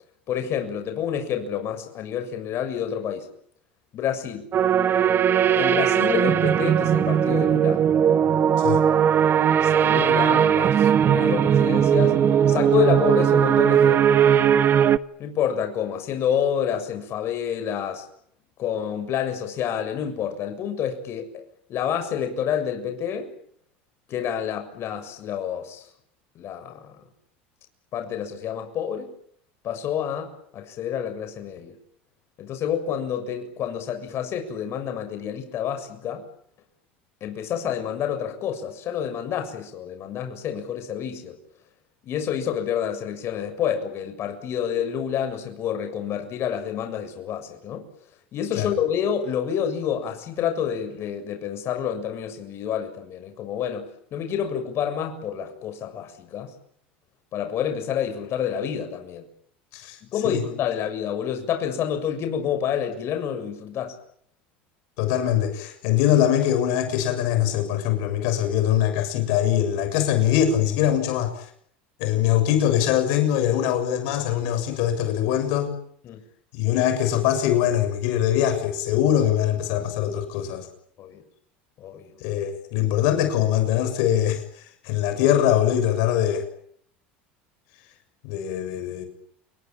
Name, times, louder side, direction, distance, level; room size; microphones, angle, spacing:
voice 1, 0.3-3.3 3.9-4.5 5.6-7.8 9.6-12.2 12.5-14.2 15.2-18.1 18.6-21.4 21.7-23.3 24.1-25.9 26.4-27.0 27.9-29.1 29.6-31.8 32.4-36.3 37.2-41.4 42.0-47.9 48.3-56.5 57.3-59.3 60.1-64.0 76.0-76.2 81.0-81.2 81.8-82.1, left 8 dB, 50° left, 7.1 m, -28 dB
sound 1, 4.5-15.0, right 9 dB, 40° right, 1.5 m, -19 dB
voice 2, 65.0-71.5 72.0-75.7 76.5-80.7 82.2-84.4 84.8-86.4 88.2-89.1, left 11 dB, 65° left, 6.8 m, -22 dB
29.5 x 21.5 x 8.9 m
hypercardioid pair, 85°, 6 cm